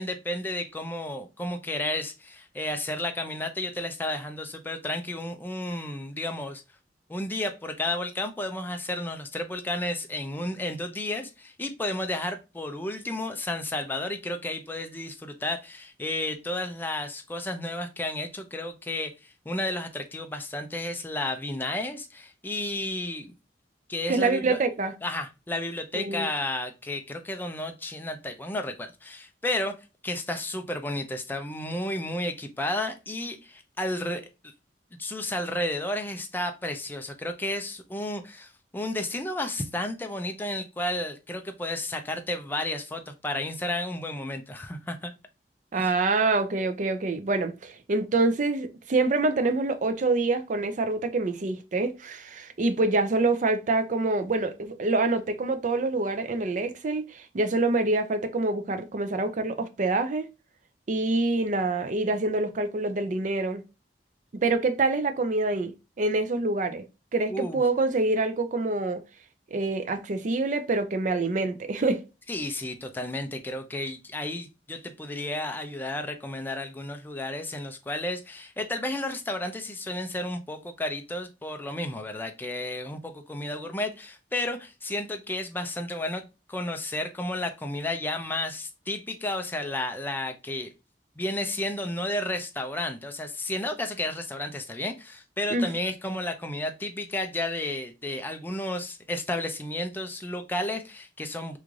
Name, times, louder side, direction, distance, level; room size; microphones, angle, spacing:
voice 1, 0.0-6.6 7.1-23.3 23.9-24.6 25.0-29.8 30.0-34.3 35.0-45.1 45.7-45.9 67.3-67.6 72.3-86.2 86.5-90.7 91.2-101.6, left 1 dB, 10° left, 0.4 m, -32 dB
voice 2, 24.1-24.9 25.9-26.3 45.7-60.3 60.9-63.6 64.4-66.8 67.1-69.0 69.5-72.0 95.5-95.7, right 3 dB, 45° right, 0.5 m, -26 dB
3.1 x 2.5 x 3.5 m
head